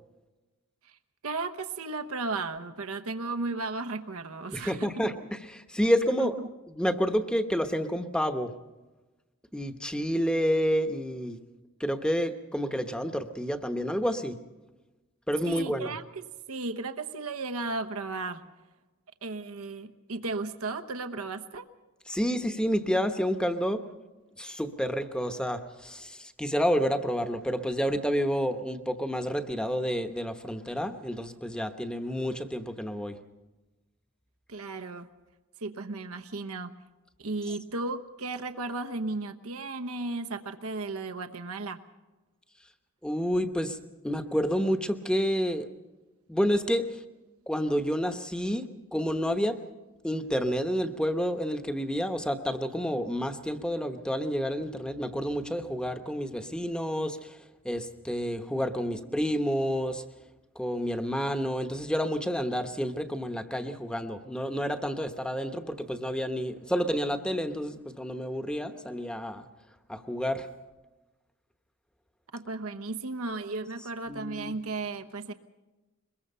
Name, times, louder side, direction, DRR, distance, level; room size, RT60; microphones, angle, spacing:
voice 1, 1.2-5.1 6.2-6.5 15.4-18.4 19.2-21.7 34.5-35.1 35.6-36.7 37.2-41.8 58.8-59.0 72.3-75.3, right 3 dB, 85° right, 7 dB, 1.1 m, -35 dB
voice 2, 4.5-6.3 6.7-8.5 9.5-11.4 11.8-14.4 15.3-15.9 22.1-23.8 24.4-33.2 43.0-43.8 44.0-45.7 46.3-47.0 47.5-49.6 50.0-57.4 57.6-60.0 60.6-69.5 69.9-70.5 74.1-74.6, equal, 5° left, 8 dB, 1.0 m, -29 dB
22.5 x 22.0 x 5.5 m, 1.2 s
head